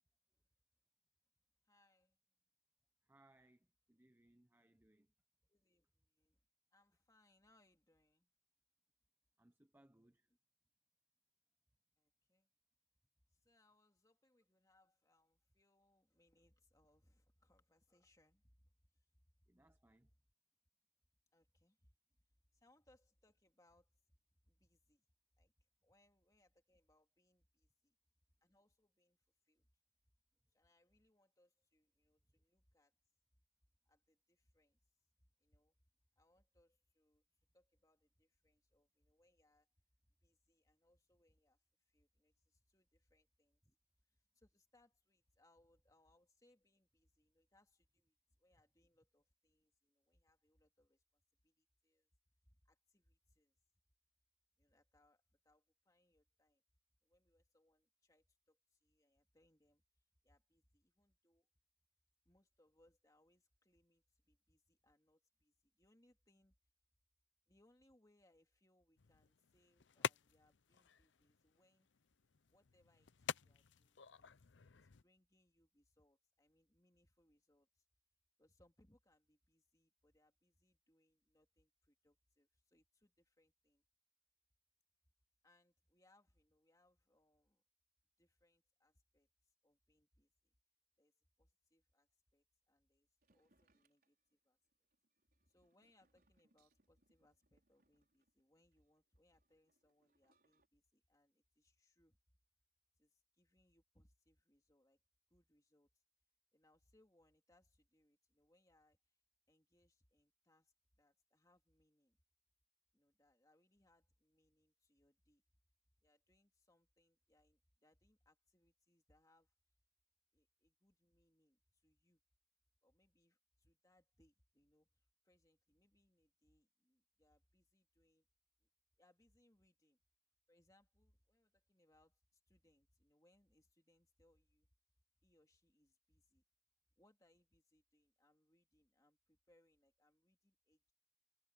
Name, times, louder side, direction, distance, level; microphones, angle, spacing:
voice 1, 1.6-2.2 5.5-6.4 6.7-8.3 12.0-12.5 13.3-19.3 21.3-22.0 22.5-24.0 24.4-25.0 25.4-28.0 28.4-29.7 30.5-32.9 33.8-34.9 35.2-35.7 36.2-37.2 37.5-39.7 40.1-43.6 44.0-52.1 52.5-53.5 54.6-56.6 57.0-59.8 60.2-61.5 62.2-66.5 67.5-71.9 72.5-74.4 74.7-77.9 78.4-83.8 85.4-87.6 88.2-90.5 91.0-94.6 95.4-102.2 103.0-105.0 105.3-106.0 106.5-109.2 109.5-112.2 112.9-115.4 116.0-119.5 120.3-122.2 122.8-128.3 128.6-128.7 129.0-130.0 130.5-134.7 135.2-136.4 137.0-140.9, left 1 dB, 20° left, 2.7 m, -76 dB
voice 2, 3.0-5.1 9.4-10.3 19.5-20.1 43.7-43.8, right 1 dB, 10° right, 0.8 m, -71 dB
sound 1, 69.0-75.0, left 7 dB, 80° left, 0.7 m, -49 dB
sound 2, 93.2-100.7, right 2 dB, 50° right, 5.5 m, -81 dB
head